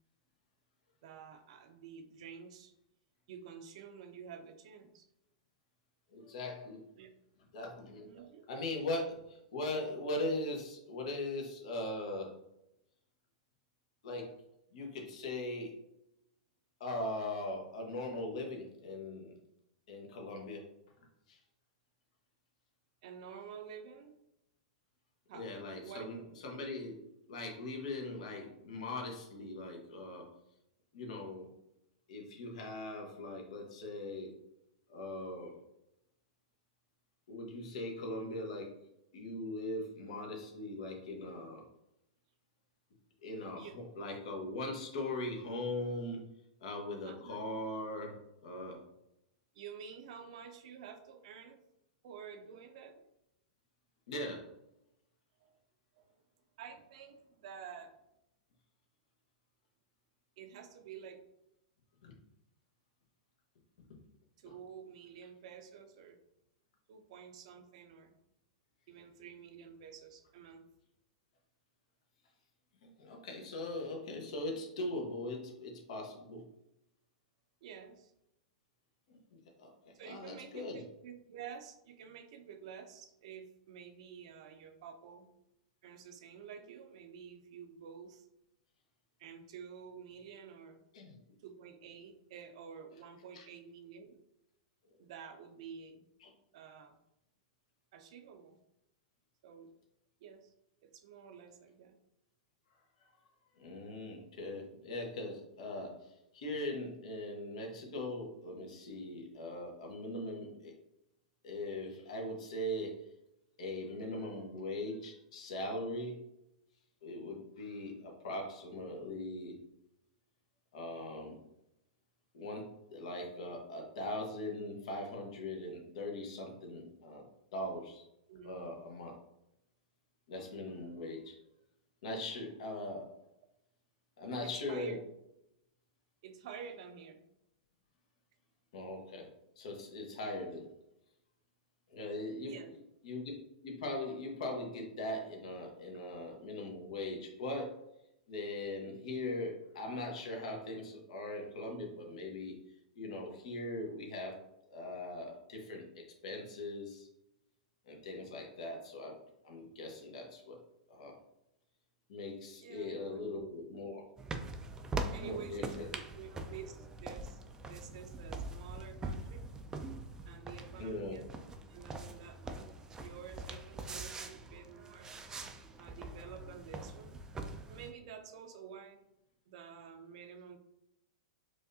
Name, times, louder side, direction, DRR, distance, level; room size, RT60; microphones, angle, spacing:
voice 1, 1.0-2.7 3.3-5.1 6.9-7.1 8.0-8.4 23.0-24.1 25.3-25.5 25.8-26.3 43.6-44.1 47.0-47.4 49.5-51.6 52.0-53.0 55.4-55.5 56.0-56.2 56.6-57.9 60.4-61.2 64.4-66.2 66.9-68.1 68.9-70.7 77.6-78.1 79.9-85.3 85.8-88.3 89.2-90.8 91.4-94.2 95.0-96.0 96.5-97.0 97.9-98.6 99.4-99.7 100.2-100.5 100.8-102.0 128.3-128.8 134.4-135.0 136.2-137.2 142.5-142.7 162.6-163.6 165.1-169.4 170.3-171.3 171.7-172.7 173.0-175.1 175.8-177.2 177.7-179.1 179.5-180.6, right 7 dB, 60° right, 7 dB, 0.6 m, -50 dB
voice 2, 6.1-6.9 7.5-8.1 8.5-12.4 14.0-14.4 14.7-15.8 16.8-19.3 19.9-20.7 21.3-21.4 25.3-26.2 26.4-30.3 30.9-31.5 32.1-34.3 34.9-35.5 37.3-38.7 39.1-41.6 43.2-46.3 46.6-48.8 54.1-54.5 62.0-62.1 63.9-64.0 72.8-76.4 79.6-79.7 80.0-80.8 90.9-91.1 93.3-93.5 96.2-96.3 103.6-110.7 111.4-113.0 113.6-116.2 117.0-119.6 120.7-121.4 122.3-127.2 127.5-128.0 128.4-129.2 130.3-131.3 132.0-133.1 134.2-135.0 138.7-139.3 139.6-140.6 141.9-142.5 143.0-143.3 143.6-147.7 148.3-152.6 152.9-154.4 154.7-157.1 157.9-159.2 159.4-160.6 160.9-161.2 162.1-164.0 165.2-165.9 170.8-171.2, left 1 dB, 65° left, 1 dB, 1.0 m, -40 dB
sound 1, 164.2-177.9, right 2 dB, 15° right, 0.4 m, -43 dB
4.8 x 2.6 x 2.6 m, 0.85 s
hypercardioid pair, 110°, 4 cm